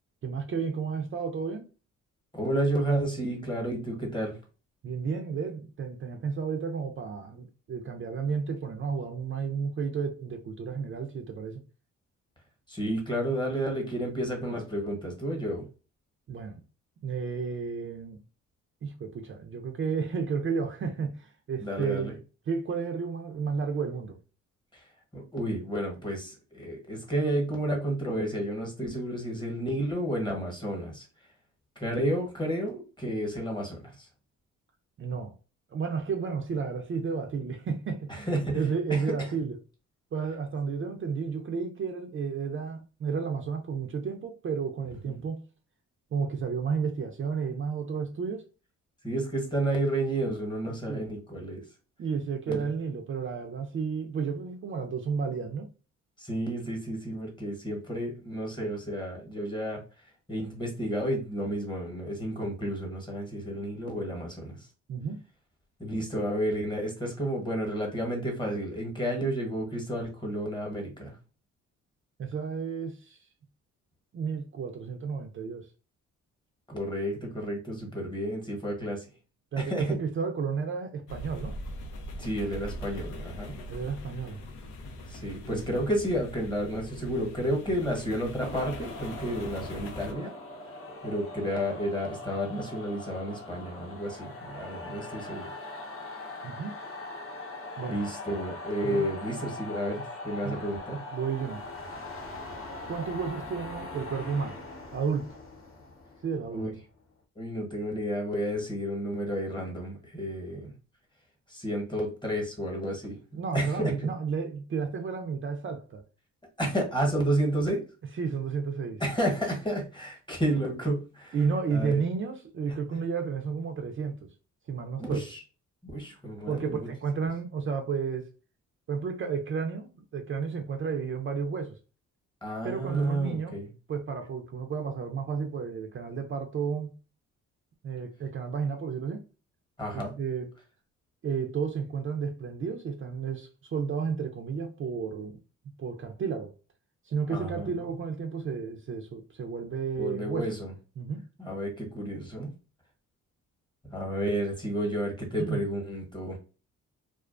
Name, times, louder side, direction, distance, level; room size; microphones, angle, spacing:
voice 1, 0.2-1.7 4.8-11.6 16.3-16.6 17.0-18.2 18.8-24.2 35.0-35.4 35.7-38.3 38.5-39.6 40.1-45.5 46.1-48.4 50.6-51.1 52.0-55.7 64.9-65.2 72.2-73.2 74.1-75.7 79.5-81.6 83.7-84.4 96.4-96.8 97.8-98.0 98.8-99.1 100.4-100.6 101.1-101.6 102.9-104.6 104.9-105.4 106.2-106.7 113.4-116.0 118.2-119.0 121.3-124.3 124.7-125.2 126.5-128.3 128.9-131.8 132.6-133.6 133.9-137.0 137.8-139.2 139.9-140.5 141.2-145.4 145.8-146.5 147.1-150.6 151.0-151.3 155.4-155.6, right 6 dB, 40° right, 0.4 m, -32 dB
voice 2, 2.3-4.4 12.7-15.7 21.6-22.1 25.1-31.1 31.8-34.1 38.1-39.3 45.1-45.2 49.0-51.6 52.5-52.7 56.2-59.8 60.3-64.7 65.8-71.2 76.7-79.1 79.6-79.9 82.2-83.6 85.1-90.4 91.0-95.5 97.9-101.0 106.5-106.7 107.4-110.7 111.5-113.9 116.6-117.8 119.0-121.4 121.7-122.0 122.9-123.0 125.0-125.4 125.8-126.9 132.4-133.7 139.8-140.2 147.3-148.0 150.0-150.7 151.4-152.5 153.8-156.4, right 1 dB, 15° left, 1.0 m, -31 dB
freight train passing from right to left (binaural), 81.1-90.1, left 1 dB, 85° left, 0.6 m, -41 dB
sound 1, 88.4-106.9, left 2 dB, 45° left, 0.7 m, -41 dB
2.4 x 2.2 x 2.4 m
cardioid pair, 90°, 30 cm